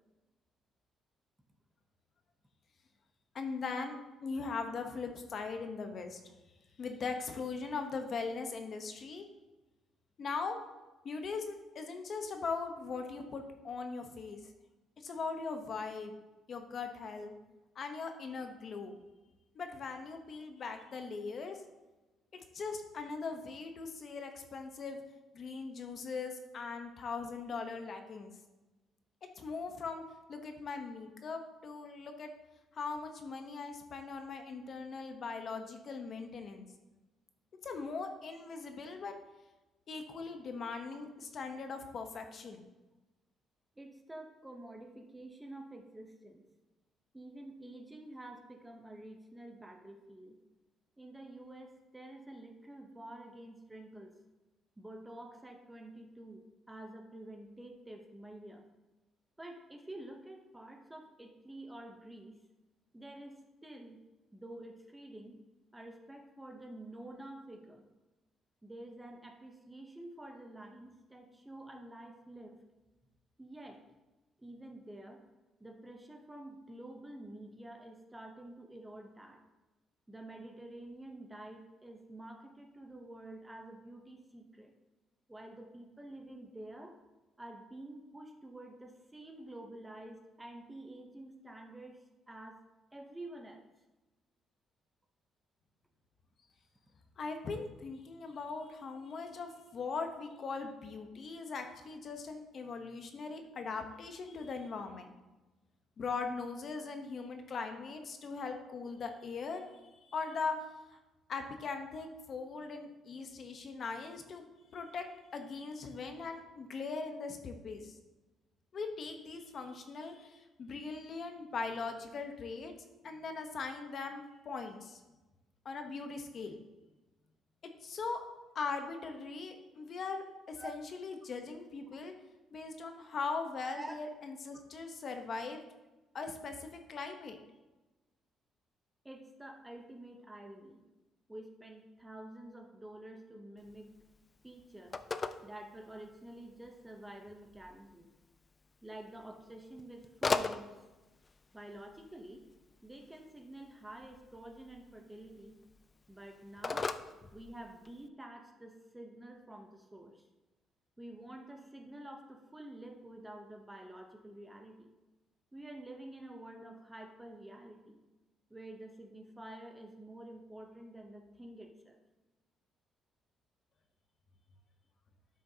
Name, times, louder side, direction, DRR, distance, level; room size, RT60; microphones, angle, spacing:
voice 1, 3.3-6.3 6.8-9.3 10.2-10.6 11.0-14.4 15.0-16.1 16.5-17.3 17.7-19.0 19.5-21.6 22.3-25.0 25.3-28.3 29.4-30.0 30.3-32.3 32.7-36.7 37.6-39.1 39.9-42.7 97.2-105.1 106.0-109.7 110.0-110.5 110.9-111.0 111.3-114.4 114.7-115.1 115.3-117.9 118.7-122.7 123.0-125.0 125.6-126.6 127.8-128.2 128.5-132.1 132.5-135.6 136.1-137.4, left 4 dB, 40° left, 6 dB, 0.9 m, -40 dB
voice 2, 43.8-46.5 47.1-50.4 51.0-54.1 54.8-58.7 59.4-62.4 62.9-64.0 64.3-65.4 65.7-67.8 68.6-72.6 73.4-73.8 74.4-75.2 75.6-79.4 80.1-84.7 85.3-87.0 87.4-92.6 92.9-93.7 130.6-130.7 133.7-134.0 139.0-140.8 141.3-143.9 144.4-145.0 145.4-148.1 148.8-150.8 151.5-152.4 152.8-155.6 156.1-156.9 157.3-160.3 161.0-164.9 165.5-168.0 168.5-172.0, right 1 dB, 10° right, 3 dB, 0.8 m, -49 dB
Telephone, 143.6-158.1, left 4 dB, 25° left, 0.4 m, -42 dB
12.0 x 6.2 x 2.8 m, 1.1 s
cardioid pair, 150°, 0 cm